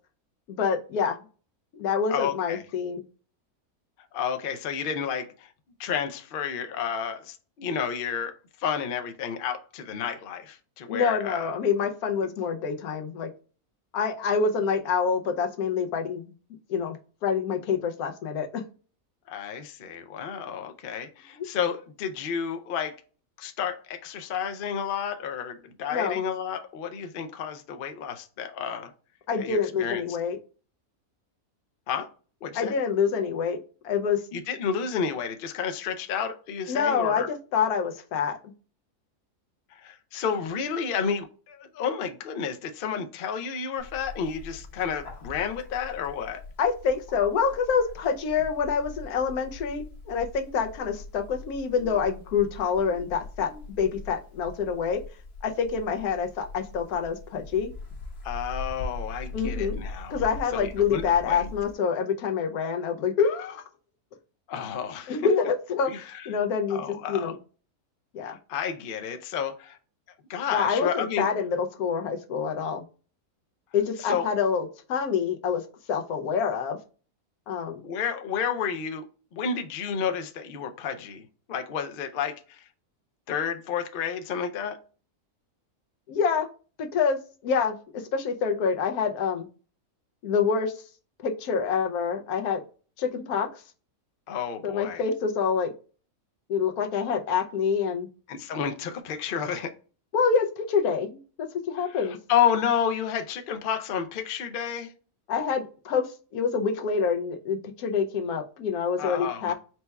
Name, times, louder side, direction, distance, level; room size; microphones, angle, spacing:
voice 1, 0.5-1.2 1.7-3.0 10.9-13.3 13.9-16.3 16.7-18.6 25.9-26.2 29.3-30.4 32.5-33.6 33.8-34.2 36.7-38.4 46.6-53.5 53.8-55.0 55.4-57.7 59.3-59.8 60.1-63.6 65.1-65.9 66.3-66.8 67.1-67.4 68.1-68.4 70.5-72.8 73.7-75.6 75.9-76.8 77.5-77.8 86.1-86.5 86.9-89.5 90.2-90.8 91.2-92.6 93.0-93.6 94.6-95.7 96.5-98.1 100.1-102.2 105.3-109.5, left 6 dB, 80° left, 1.1 m, -26 dB
voice 2, 2.1-2.6 4.1-5.5 5.8-8.3 8.6-11.5 19.3-23.0 23.4-28.9 29.4-30.0 31.9-32.1 32.4-32.7 34.3-37.3 39.7-46.4 58.2-60.3 60.5-61.5 64.5-65.2 65.9-66.3 66.7-67.3 68.2-69.8 70.3-71.3 74.0-74.3 77.8-79.0 79.3-82.7 83.3-84.8 94.3-95.0 98.3-99.7 101.8-104.9 109.0-109.5, left 7 dB, 65° left, 0.5 m, -31 dB
Bird, 43.8-61.7, left 3 dB, 50° left, 1.1 m, -41 dB
4.5 x 2.3 x 4.0 m
omnidirectional pair, 1.6 m